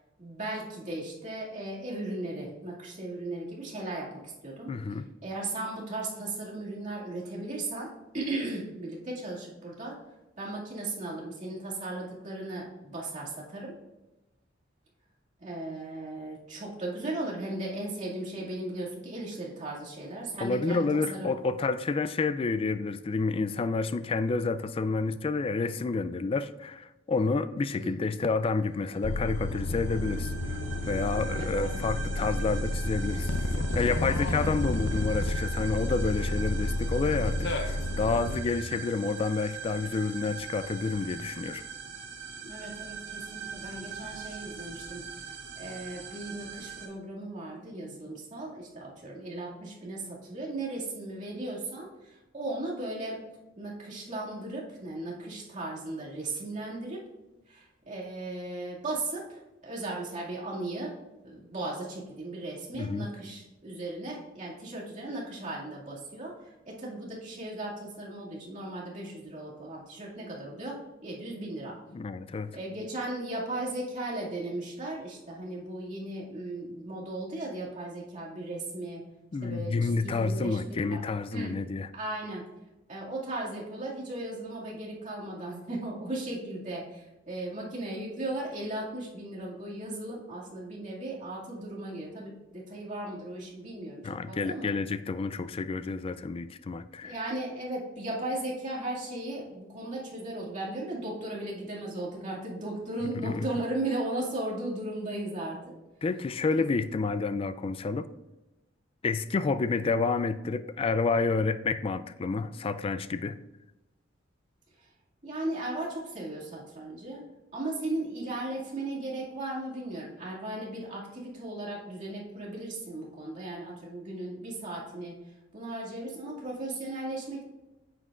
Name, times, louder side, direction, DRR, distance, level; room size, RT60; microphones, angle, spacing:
voice 1, 0.2-4.7 5.2-10.0 10.4-13.7 15.4-21.3 27.7-28.1 31.1-31.7 42.4-45.3 45.6-53.2 53.6-57.1 57.5-61.0 61.2-71.8 72.5-79.0 79.4-81.0 81.3-81.5 81.9-82.4 82.9-94.7 97.0-105.7 114.8-114.9 115.2-117.3 117.5-125.2 125.5-127.4, right 2 dB, 40° right, -5 dB, 2.2 m, -36 dB
voice 2, 4.7-5.0 20.4-30.6 30.9-33.3 33.7-41.6 62.8-63.1 71.9-72.5 79.3-81.9 94.0-97.1 103.2-103.5 106.0-108.1 109.0-113.4, left 4 dB, 30° left, 13 dB, 0.3 m, -29 dB
sound 1, 28.8-46.9, right 6 dB, 80° right, 2.6 m, -42 dB
sound 2, 29.0-38.4, left 1 dB, 65° left, 0.7 m, -30 dB
9.5 x 7.8 x 2.4 m, 1.0 s
head